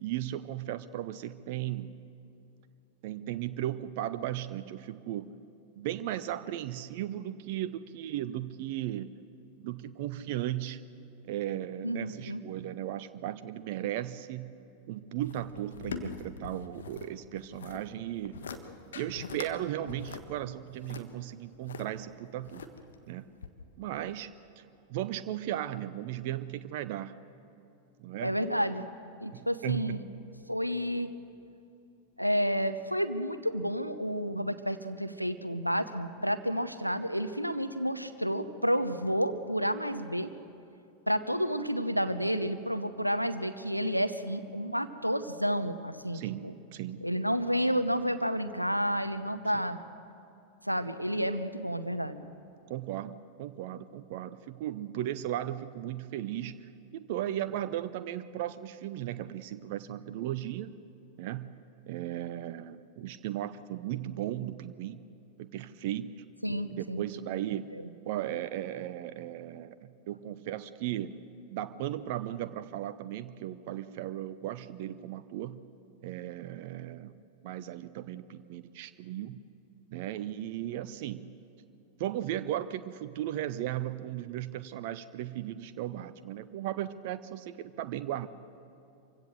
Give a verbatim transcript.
E isso eu confesso para você que tem, tem, tem me preocupado bastante. Eu fico bem mais apreensivo do que, do que, do que, do que confiante é, nessa escolha, né? Eu acho que o Batman ele merece um puta ator para interpretar o, esse personagem e eu espero realmente de coração que o James Gunn consiga encontrar esse puta ator, né? Mas vamos confiar, né? Vamos ver no que, que vai dar, não é? É verdade. Tipo assim, foi, é, foi muito bom o Robert Pattinson ter feito o Batman para demonstrar que ele finalmente mostrou, provou, por A mais B, para todo mundo que duvidava dele, ele provou por A mais B que ele é sim um atorzão. Assim. Sim, sim. Ele não veio, não veio para brincar, ele não tá, sabe, ele é muito bom, é verdade. Concordo, concordo, concordo. Fico, por esse lado eu fico muito feliz e tô aí aguardando também os próximos filmes, né? Que a princípio vai ser uma trilogia, né? É, o spin-off foi muito bom do Pinguim, foi perfeito. Sim. Depois isso daí, ó, é, é, é, eu confesso que dá pano pra manga pra falar também, porque o Colin Farrell, eu gosto dele como ator, é, mas ali também no Pinguim ele destruiu, né? E assim, vamos ver agora o que, que o futuro reserva para um dos meus personagens preferidos, que é o Batman, né? Com o Robert Pattinson eu sei que ele está bem guardado.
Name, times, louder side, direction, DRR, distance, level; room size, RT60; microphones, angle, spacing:
voice 1, 0.0-1.9 3.0-5.3 5.8-9.1 9.6-10.8 11.2-14.5 14.9-18.4 18.9-22.6 23.1-23.2 23.8-24.6 24.9-27.2 28.0-28.4 29.3-30.0 46.1-47.0 49.5-49.6 52.7-60.8 61.2-61.5 61.9-65.1 65.4-66.2 66.7-67.7 68.0-71.2 71.5-75.6 76.0-77.1 77.4-79.4 79.9-81.3 82.0-88.3, right 12 dB, 50° right, 13 dB, 0.7 m, -36 dB
voice 2, 11.8-12.4 28.2-28.8 29.2-30.0 30.5-31.1 32.2-40.3 41.1-46.5 47.0-49.8 50.6-52.2 66.4-67.0 67.7-67.9, equal, 90° right, 12 dB, 0.8 m, -30 dB
sound 1, 15.2-17.1 17.4-17.8 18.2-18.6 18.9-19.5 19.9-21.8 22.4-23.0 23.4-23.5, left 6 dB, 65° left, 1.4 m, -42 dB
26.0 x 16.0 x 7.7 m, 2.7 s
figure-of-eight pair, 90°, 0 cm